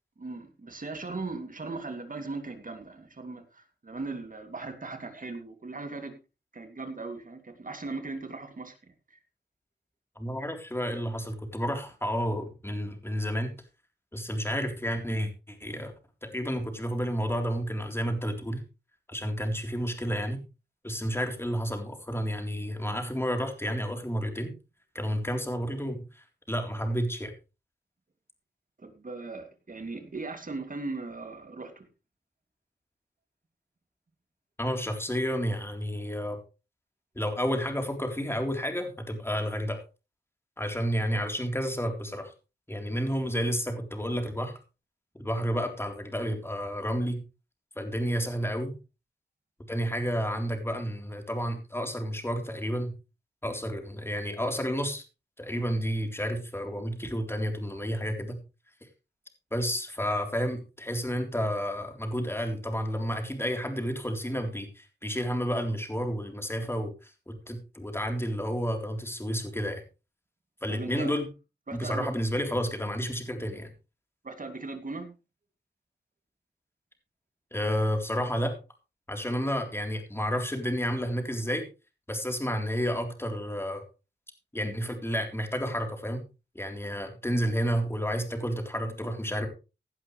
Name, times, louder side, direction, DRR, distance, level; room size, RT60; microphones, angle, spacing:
voice 1, 0.2-6.1 6.5-8.8 28.8-31.8 55.5-55.7 70.7-71.1 71.7-72.1 74.2-75.1, right 3 dB, 50° right, 7 dB, 2.7 m, -38 dB
voice 2, 10.2-13.5 14.1-15.9 16.2-18.6 19.1-20.4 20.8-24.5 24.9-26.0 26.5-27.3 34.6-36.4 37.2-39.8 40.6-42.3 42.7-44.5 45.1-47.2 47.8-48.7 49.7-52.9 53.4-55.0 55.4-58.4 59.5-69.8 70.6-71.3 71.7-73.7 77.5-78.6 79.1-81.7 82.1-83.8 84.5-86.2 86.6-89.5, equal, 15° left, 4 dB, 3.7 m, -31 dB
16.5 x 11.0 x 3.3 m, 0.31 s
wide cardioid pair, 65°, 18 cm